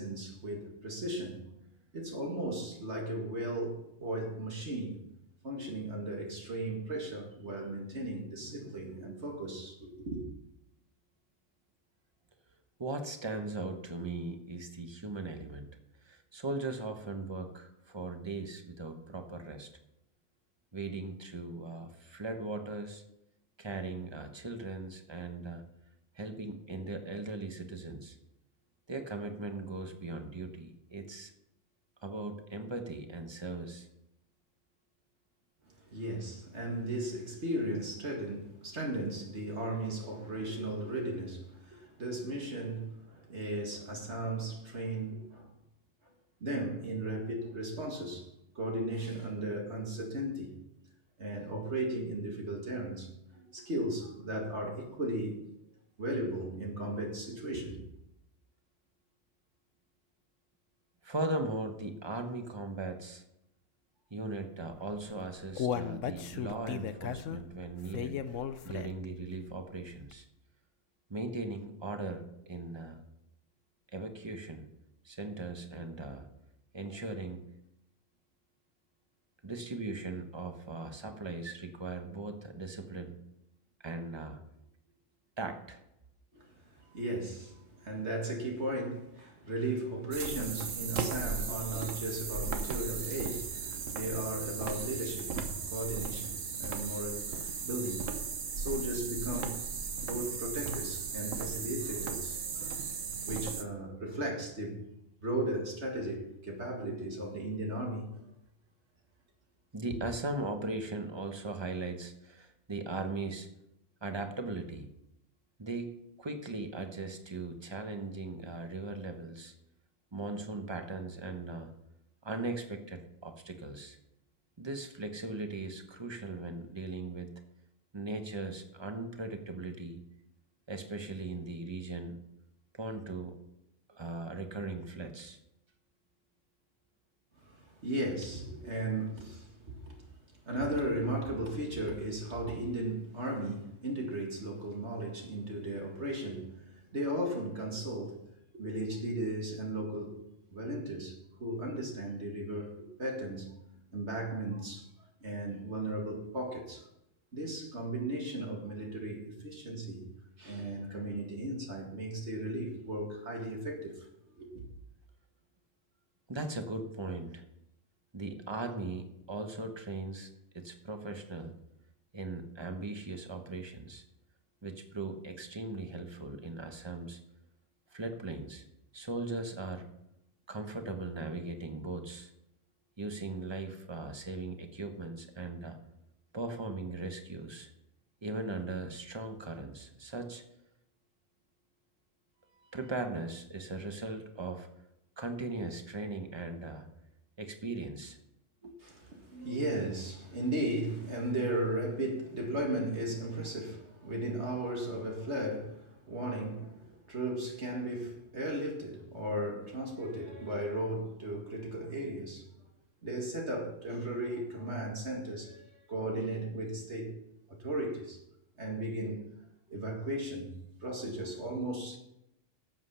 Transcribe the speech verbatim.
with precision. It's almost like a well oiled machine functioning under extreme pressure while maintaining discipline and focus. What stands out to me is the human element. Soldiers often work for days without proper rest, wading through uh, floodwaters, carrying uh, children's, and uh, helping in the elderly citizens. Their commitment goes beyond duty. It's about empathy and service. Yes, and this experience strengthen- strengthens the Army's operational readiness. This mission is Assam's train them in rapid responses, coordination under uncertainty, and operating in difficult terrains, skills that are equally valuable in combat situations. Furthermore, the Army Combats Unit uh, also assists Quan uh, vaig the law sortir de casa enforcement when feia needed molt during fred. the relief operations, maintaining order in uh, evacuation centers and uh, ensuring distribution of uh, supplies require both discipline and uh, tact. Yes, and that's a key point. Relief operations in Assam are not just about material aid, they are about leadership, coordination, and moral building. Soldiers become both protectors and facilitators, which uh, reflects the broader strategic capabilities of the Indian Army. The Assam operation also highlights the Army's adaptability. They quickly adjust to challenging uh, river levels, monsoon patterns, and uh, unexpected obstacles. This flexibility is crucial when dealing with nature's unpredictability, especially in the region prone to uh, recurring floods. Yes, and another remarkable feature is how the Indian Army integrates local knowledge into their operation. They often consult village leaders and local volunteers who understand the river patterns, embankments, and vulnerable pockets. This combination of military efficiency and community insight makes the relief work highly effective. That's a good point. The army also trains its professional in ambitious operations, which prove extremely helpful in Assam's floodplains. Soldiers are comfortable navigating boats, using life uh, saving equipments, and uh, performing rescues, even under strong currents. Such preparedness is a result of continuous training and uh, experience. Yes, indeed, and their rapid deployment is impressive. Within hours of a flood warning, troops can be airlifted or transported by road to critical areas. They set up temporary command centers, coordinate with state authorities, and begin evacuation procedures almost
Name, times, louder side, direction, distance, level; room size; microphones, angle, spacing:
voice 1, 0.0-1.5 1.9-5.0 5.4-10.2 35.9-45.5 46.4-48.3 48.6-50.6 51.2-55.4 56.0-57.8 86.3-86.5 86.8-98.2 98.6-99.6 100.0-102.8 103.3-104.8 105.2-108.2 137.4-140.0 140.4-148.2 148.5-150.1 150.5-153.5 153.9-154.9 155.2-156.9 157.3-160.1 160.4-164.1 164.4-164.6 198.8-212.5 213.0-217.1 217.5-218.2 218.6-219.2 219.7-222.0, right 1 dB, 60° right, 2.4 m, -36 dB
voice 2, 12.8-15.7 16.0-19.7 20.7-23.0 23.6-25.6 26.1-28.2 28.9-31.3 32.0-33.9 61.0-63.2 64.1-70.2 71.1-73.0 73.9-74.7 75.0-76.3 76.7-77.4 79.4-83.2 83.8-84.4 85.4-85.8 86.9-87.0 109.7-113.5 114.0-114.9 115.6-115.9 116.2-119.5 120.1-121.7 122.2-124.0 124.6-127.3 127.9-130.0 130.7-132.2 132.7-133.4 133.9-135.4 166.3-167.4 168.1-170.3 170.5-171.5 172.1-174.0 174.6-177.2 177.9-178.6 178.9-179.9 180.5-182.3 183.0-185.8 186.3-187.7 188.2-190.4 192.6-194.7 195.2-196.9 197.4-198.2 198.6-198.7, right 2 dB, 20° right, 1.1 m, -39 dB
Human voice, 64.9-69.1 69.5-69.6 70.1-70.2, left 8 dB, 80° left, 1.1 m, -36 dB
sound 1, 90.1-103.6, right 5 dB, 85° right, 1.4 m, -36 dB
12.0 x 7.9 x 5.6 m
omnidirectional pair, 1.3 m